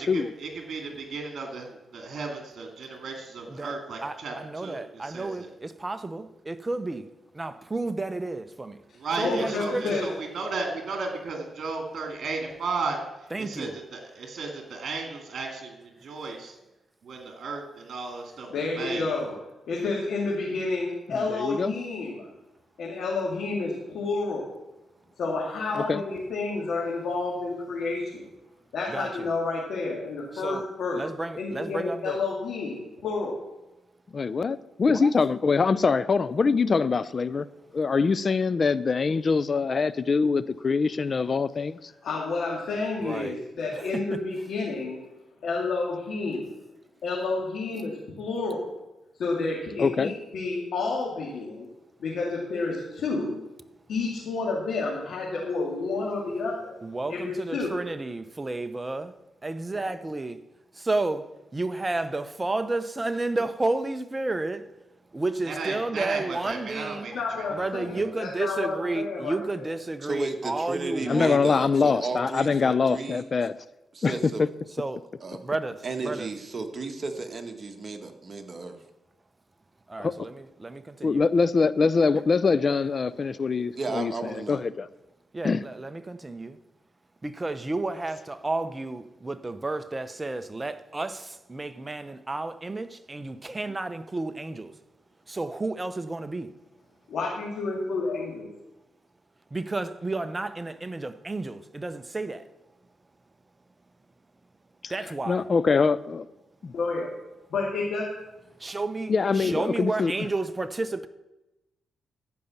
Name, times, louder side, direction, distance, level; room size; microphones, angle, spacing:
voice 1, 0.0-5.5 9.0-13.0 13.4-16.5 17.0-18.5 18.8-19.1 65.4-67.8, right 3 dB, 60° right, 2.4 m, -34 dB
voice 2, 3.5-7.1 7.3-8.8 9.1-10.0 13.3-13.8 28.9-29.3 30.3-30.7 30.9-32.2 34.9-35.1 43.0-43.3 43.7-43.9 56.8-59.1 59.4-60.4 60.7-64.7 65.1-67.1 67.5-71.4 74.8-75.0 75.4-76.3 79.9-81.2 85.3-86.6 87.2-94.8 95.3-96.5 99.5-102.5 104.9-105.5 108.6-111.1, right 2 dB, 25° right, 0.9 m, -32 dB
voice 3, 9.2-10.1 18.5-19.3 19.7-22.3 22.8-24.5 25.2-28.2 28.7-31.0 31.4-33.3 42.0-45.0 45.4-46.5 47.0-47.9 48.2-48.7 49.2-51.7 52.0-53.3 53.9-56.7 57.1-57.7 67.1-69.4 97.1-98.5 106.7-107.1 107.5-108.1, left 3 dB, 75° left, 2.6 m, -30 dB
voice 4, 21.3-21.7 25.8-26.0 34.1-37.5 37.7-41.8 49.8-50.1 71.0-73.5 74.0-74.5 80.0-80.1 81.0-84.9 85.4-85.6 105.3-106.3 106.6-106.7 109.1-110.1, left 4 dB, 45° left, 0.5 m, -24 dB
voice 5, 70.0-73.2 73.9-74.4 75.2-75.4 75.8-78.8 83.8-84.6, right 3 dB, 45° right, 1.7 m, -33 dB
14.0 x 5.5 x 7.2 m
cardioid pair, 60°, 0 cm